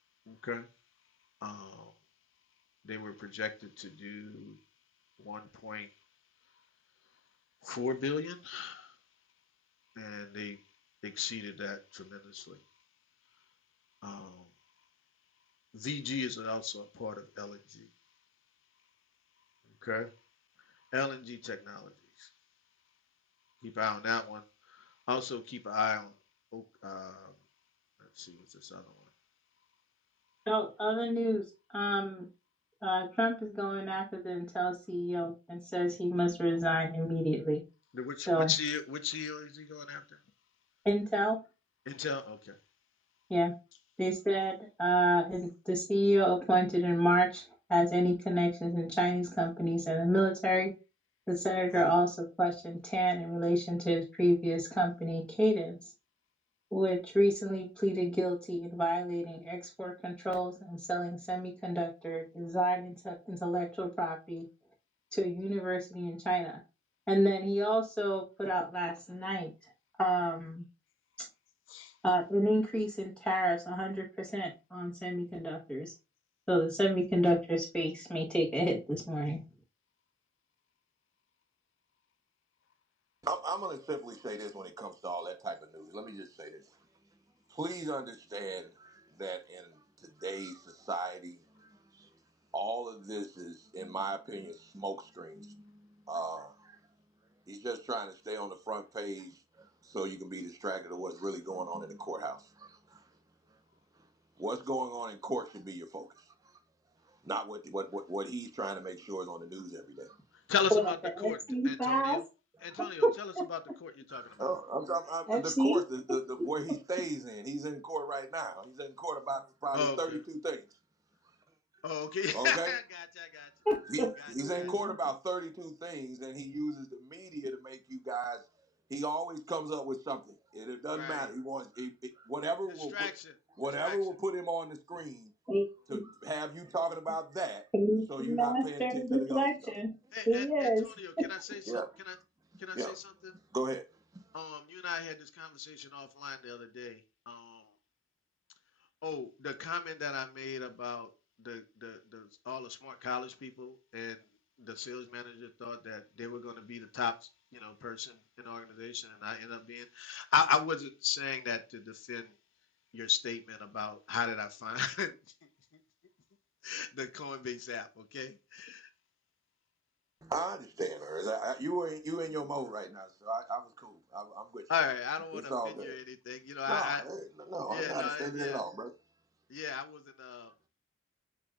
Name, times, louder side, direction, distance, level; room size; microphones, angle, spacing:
voice 1, 0.3-0.7 1.4-1.9 2.8-4.6 5.2-5.9 7.6-8.9 10.0-10.6 11.0-12.6 14.0-14.5 15.7-17.9 19.8-20.1 20.9-21.9 22.2-22.3 23.6-26.1 26.5-27.3 28.0-29.1 37.9-40.2 41.9-42.6 51.7-51.8 71.7-71.9 110.5-111.0 111.2-111.4 111.6-112.2 112.6-114.5 119.7-120.2 121.8-123.5 124.2-124.7 130.9-131.3 132.9-133.3 133.8-134.0 140.1-141.8 142.1-142.2 142.6-143.0 144.3-147.0 147.3-147.7 149.0-151.1 151.4-154.2 154.6-162.3 162.9-165.2 166.6-168.9 174.7-177.0 177.7-178.6 179.5-180.5, left 6 dB, 75° left, 0.5 m, -37 dB
voice 2, 30.5-31.4 31.7-32.3 32.8-37.6 38.3-38.5 40.8-41.4 43.3-43.5 44.0-47.4 47.7-50.7 51.3-55.8 56.7-64.5 65.1-66.6 67.1-69.5 70.0-70.6 71.2-71.3 72.0-75.9 76.5-79.4 110.7-110.8 111.2-112.2 112.8-113.4 115.3-115.8 123.6-124.1 124.4-124.7 135.5-136.0 137.7-140.0 140.3-140.9, equal, 5° left, 1.1 m, -30 dB
voice 3, 83.2-86.6 87.5-92.1 92.5-96.8 97.5-103.0 104.4-106.2 107.2-110.2 112.7-112.8 114.1-120.7 122.3-122.7 123.7-128.4 128.9-133.1 133.6-135.3 135.9-137.7 138.1-139.7 141.7-141.9 142.7-143.0 143.5-143.9 144.1-144.2 170.2-174.6 175.3-176.0 176.7-178.9, right 2 dB, 15° right, 0.5 m, -38 dB
7.4 x 2.6 x 2.3 m
head